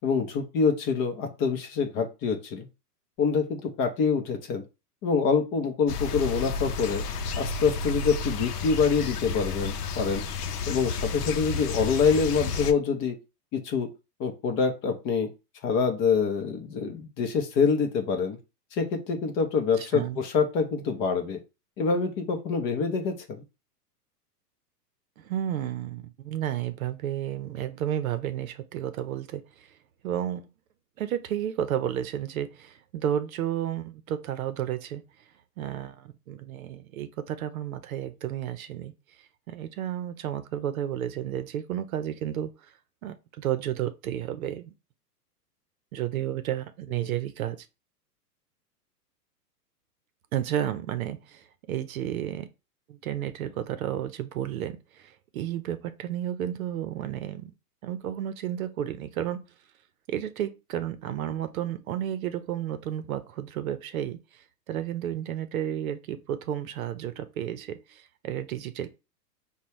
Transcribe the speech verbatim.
এবং ঝুঁকিও ছিল, আত্মবিশ্বাসের ঘাটতিও ছিল। কোনটা কিন্তু কাটিয়ে উঠেছেন এবং অল্প বিকল্প করে মুনাফা করে আস্তে, আস্তে যদি আপনি বিক্রি বাড়িয়ে দিতে পারবেন পারেন এবং সাথে, সাথে যদি অনলাইনের মাধ্যমেও যদি কিছু ও প্রোডাক্ট আপনি সারা দে যে দেশে সেল দিতে পারেন, সেক্ষেত্রে কিন্তু আপনার আচ্ছা। ব্যবসার প্রসারটা কিন্তু বাড়বে। এভাবে কি কখনো ভেবে দেখেছেন? হুম, না এভাবে একদমই ভাবিনি সত্যি কথা বলতে। এবং এটা ঠিকই কথা বলেছেন যে ধৈর্য তো তারাও ধরেছে। আ মানে এই কথাটা আমার মাথায় একদমই আসেনি। আ এটা চমৎকার কথাই বলেছেন যে যেকোনো কাজে কিন্তু আ একটু ধৈর্য ধরতেই হবে। যদিও এটা নিজেরই কাজ। আচ্ছা, মানে এই যে ইন্টারনেটের কথাটাও যে বললেন, এই ব্যাপারটা নিয়েও কিন্তু মানে আমি কখনো চিন্তা করিনি। কারণ এটা ঠিক কারণ আমার মতন অনেক এরকম নতুন বা ক্ষুদ্র ব্যবসায়ী তারা কিন্তু ইন্টারনেটেরই আরকি প্রথম সাহায্যটা পেয়েছে একটা ডিজিটাল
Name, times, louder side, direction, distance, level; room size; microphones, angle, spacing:
voice 1, 0.0-2.7 3.2-4.6 5.0-7.0 7.4-10.2 10.7-13.2 13.5-13.9 14.2-15.3 15.6-18.4 18.7-21.4 21.8-23.4 47.0-47.1, left 5 dB, 25° left, 0.6 m, -26 dB
sound 1, 5.9-12.7, left 4 dB, 70° left, 0.7 m, -31 dB
voice 2, 19.8-20.2 25.2-29.8 30.0-30.5 31.0-35.0 35.6-38.9 39.2-42.5 43.0-44.7 45.9-47.6 50.3-52.5 52.9-57.5 57.8-59.5 60.1-68.9, right 11 dB, 60° right, 0.7 m, -32 dB
5.2 x 2.3 x 3.0 m
hypercardioid pair, 115°, 48 cm